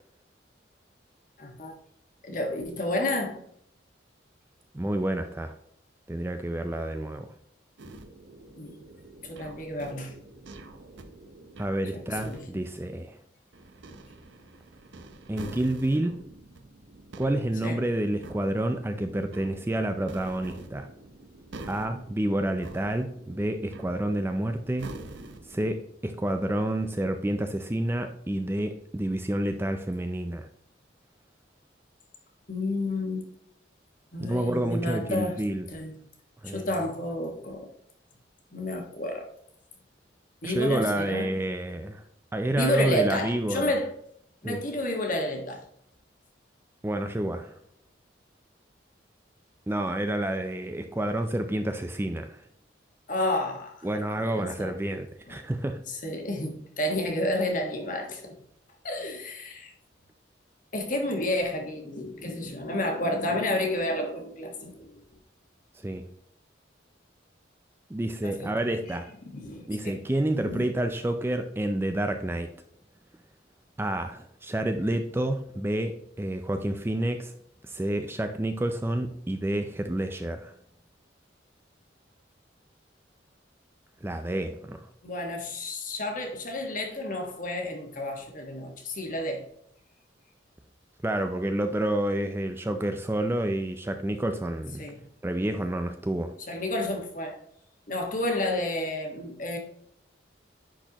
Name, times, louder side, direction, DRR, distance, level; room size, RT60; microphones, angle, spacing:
voice 1, 1.4-1.7 2.2-3.4 8.6-8.8 9.2-10.2 12.1-12.6 17.6-17.8 32.5-33.3 34.1-35.4 35.7-35.9 36.4-37.7 38.5-39.3 40.4-41.4 42.6-43.9 44.4-45.7 53.1-53.9 54.2-54.7 55.3-55.4 55.9-58.3 58.8-59.7 60.7-64.9 68.2-68.7 69.2-70.0 70.4-70.6 85.0-89.5 94.8-95.0 96.5-97.4 97.9-99.6, left 1 dB, 45° left, 2 dB, 1.4 m, -31 dB
voice 2, 4.7-5.5 6.1-7.3 11.6-13.2 15.3-16.2 17.2-20.9 21.7-25.0 25.5-30.5 34.2-35.7 36.4-36.7 40.4-42.0 42.3-43.8 44.4-44.6 46.8-47.6 49.7-52.4 53.8-55.8 65.7-66.0 67.9-69.1 69.7-72.5 73.8-77.3 77.6-80.5 84.0-84.9 91.0-94.9 95.2-96.3, right 1 dB, 10° right, 7 dB, 0.4 m, -29 dB
sound 1, 7.8-12.4 13.5-25.8, right 2 dB, 75° right, 0.8 m, -46 dB
10.0 x 4.4 x 2.9 m, 0.70 s
head